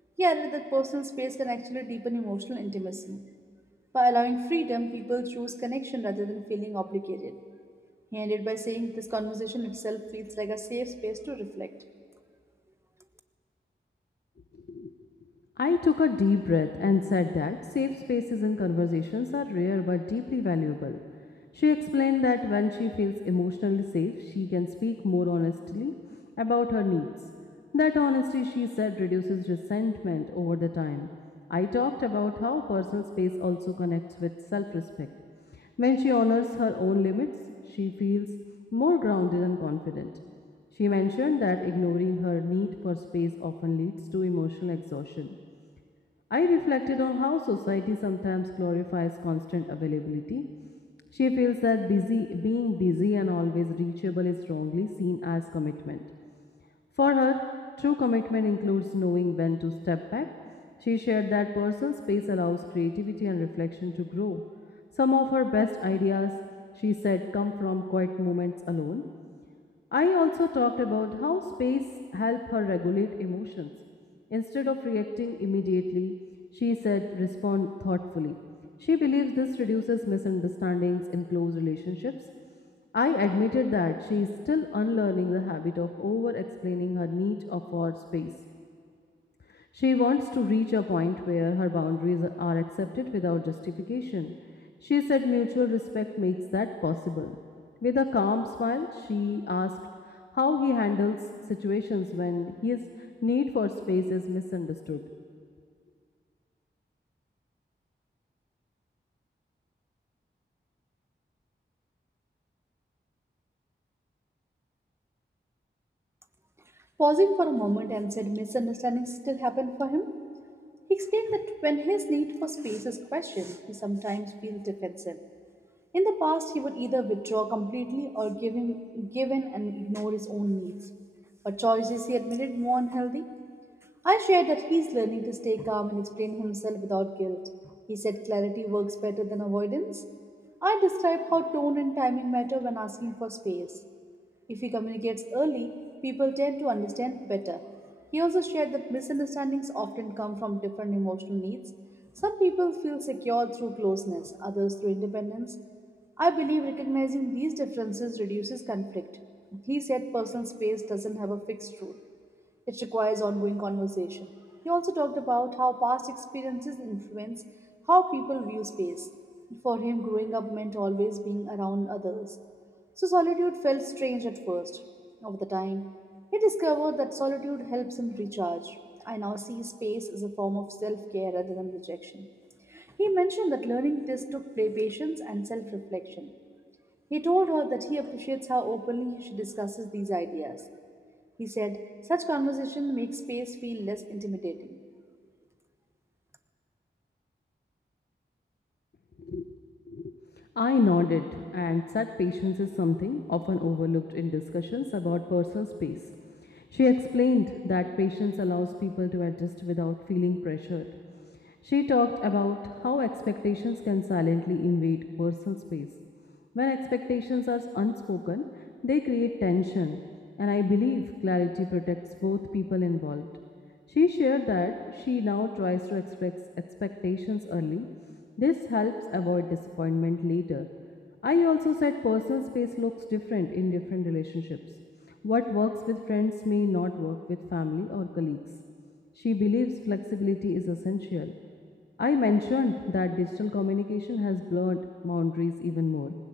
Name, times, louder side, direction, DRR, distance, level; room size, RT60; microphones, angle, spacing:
voice 1, 0.2-3.2 3.9-7.4 8.1-11.7 117.0-120.1 120.9-125.2 125.9-130.8 131.4-133.3 134.0-137.4 137.9-140.0 140.6-143.7 144.5-145.7 146.0-147.6 148.1-151.6 152.2-155.5 156.2-159.1 159.5-162.0 162.7-164.3 164.6-167.4 167.9-169.1 169.5-172.3 173.0-174.7 175.2-175.9 176.3-178.8 179.0-182.3 182.7-186.3 187.1-190.6 191.4-191.8 192.1-194.8, right 1 dB, 15° right, 8 dB, 1.1 m, -29 dB
voice 2, 15.6-21.0 21.5-25.9 26.4-27.1 27.7-31.1 31.5-35.1 35.6-37.3 37.6-38.3 38.7-40.1 40.7-45.3 46.3-50.4 51.1-56.0 57.0-57.4 57.8-60.3 60.8-64.4 65.0-66.3 66.7-69.0 69.9-71.8 72.1-73.7 74.3-76.1 76.5-78.3 78.8-82.1 82.9-88.3 89.5-94.3 94.8-97.3 97.8-99.7 100.1-101.2 101.6-102.8 103.2-105.0 199.2-199.5 199.9-200.1 200.6-206.0 206.5-210.8 211.4-215.9 216.5-218.4 218.8-220.0 220.4-223.2 223.9-226.3 226.8-227.9 228.4-230.7 231.2-234.6 235.2-238.4 239.1-241.3 242.0-244.8 245.0-246.1, left 4 dB, 60° left, 8 dB, 0.9 m, -27 dB
20.5 x 19.0 x 8.7 m, 2.2 s
wide cardioid pair, 80°, 20 cm